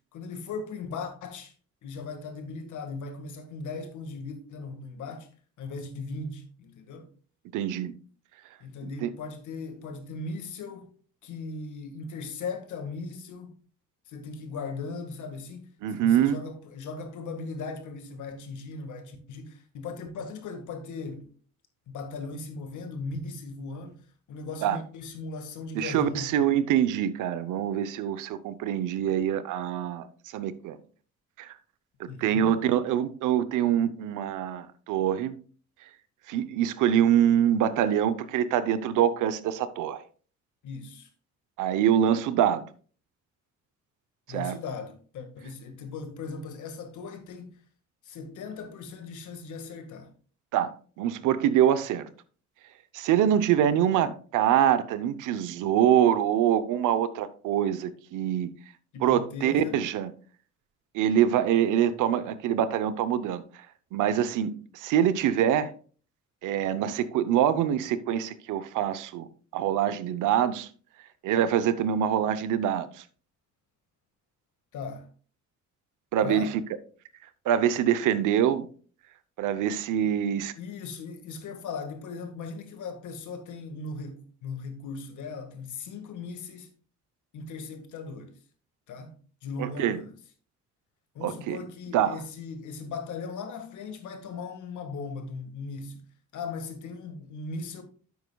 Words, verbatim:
Quando ele for para o embate, ele já vai estar debilitado e vai começar com dez pontos de vida no, no embate, ao invés de vinte, entendeu? Entendi. Então ele Enten- pode ter, pode ter míssil que intercepta o míssil, você tem que ir guardando, sabe assim? Você Uhum. joga, joga a probabilidade para ver se vai atingir, não vai atingir. E pode ter bastante coisa, pode ter batalhões se movendo, mísseis voando, um negócio meio Tá. simulação de Deixa eu ver guerra. se eu entendi, cara. Vamos ver se eu, se eu compreendi aí a, essa mecânica. Eu tenho, eu Uhum. tenho, eu, eu tenho um- uma torre, fi- escolhi um batalhão porque ele está dentro do alcance dessa torre. Isso. Aí eu lanço o dado, Lança o certo? dado. Pra ver se- Por por exemplo, essa torre tem setenta por cento de chance de acertar. Tá, vamos supor que deu acerto. Se ele não tiver nenhuma carta, nenhum tesouro ou alguma outra coisa que E proteja. proteja, ele vai, ele toma, aquele batalhão toma o dano. Mas assim, se ele tiver, é, na sequ... logo em sequência que eu faço a rolagem de dados, ele vai fazer também uma rolagem de dados Tá. para Pra? verificar, para ver se defendeu, para ver se. Isso, i- isso que eu ia falar. E, por exemplo, imagina que a pessoa tem no, re- no recurso dela, tem cinco mísseis interceptadores, tá? De longo Ok, alcance. Vamos ok, supor que tá. esse, esse batalhão lá na frente vai tomar uma bomba de um, um míssil. Ah, mas você tem um, um míssil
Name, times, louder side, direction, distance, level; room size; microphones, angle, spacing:
voice 1, 0.1-1.5 1.8-5.3 5.6-7.1 8.6-10.9 11.2-13.5 14.1-21.3 21.9-24.0 24.3-26.5 32.1-32.5 40.6-41.1 44.3-47.5 48.0-50.1 58.9-59.8 74.7-75.1 76.2-76.6 80.6-86.7 87.3-88.4 88.9-90.2 91.1-96.0 96.3-97.8, left 4 dB, 75° left, 1.8 m, -38 dB
voice 2, 7.5-7.9 9.0-9.1 15.8-16.4 24.6-24.8 25.7-30.1 30.3-30.8 31.4-31.5 32.0-35.4 36.3-40.0 41.6-42.7 44.3-44.6 50.5-52.1 52.9-58.5 59.0-60.1 60.9-63.4 63.9-65.7 66.4-69.3 69.5-70.7 71.2-73.0 76.1-76.5 77.5-78.7 79.4-80.5 89.6-90.0 91.2-91.6 91.9-92.2, right 10 dB, 85° right, 0.8 m, -25 dB
10.5 x 7.9 x 2.3 m
cardioid pair, 90°, 30 cm